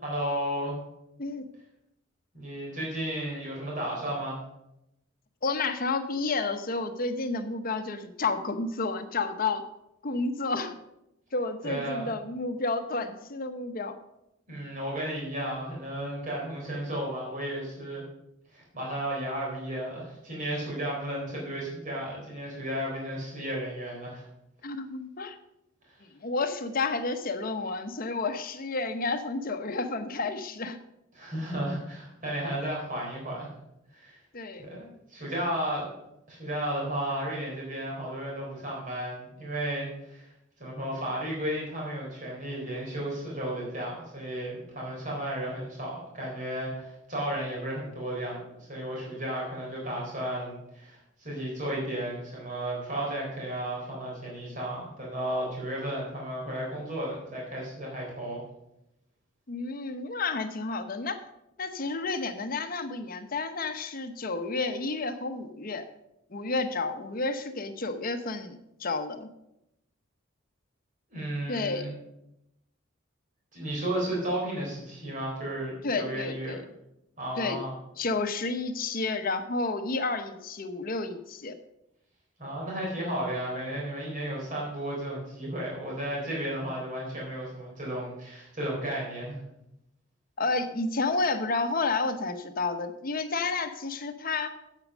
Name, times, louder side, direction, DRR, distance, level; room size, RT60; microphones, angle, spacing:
voice 1, 0.0-0.8 2.3-4.4 11.6-12.1 14.5-18.1 18.5-24.2 31.1-33.5 33.9-34.2 34.6-35.9 36.3-40.3 40.6-58.4 71.1-71.9 73.5-76.5 77.2-77.7 82.4-89.4, right 1 dB, 40° right, -4 dB, 3.8 m, -33 dB
voice 2, 5.4-9.6 10.0-10.7 11.3-14.0 24.6-25.4 26.2-30.8 34.3-34.7 59.5-61.2 61.6-65.9 66.3-69.3 71.5-71.9 75.8-76.6 77.4-77.6 78.0-81.5 90.4-94.6, left 3 dB, 45° left, 8 dB, 0.9 m, -31 dB
8.6 x 8.4 x 6.1 m, 0.86 s
head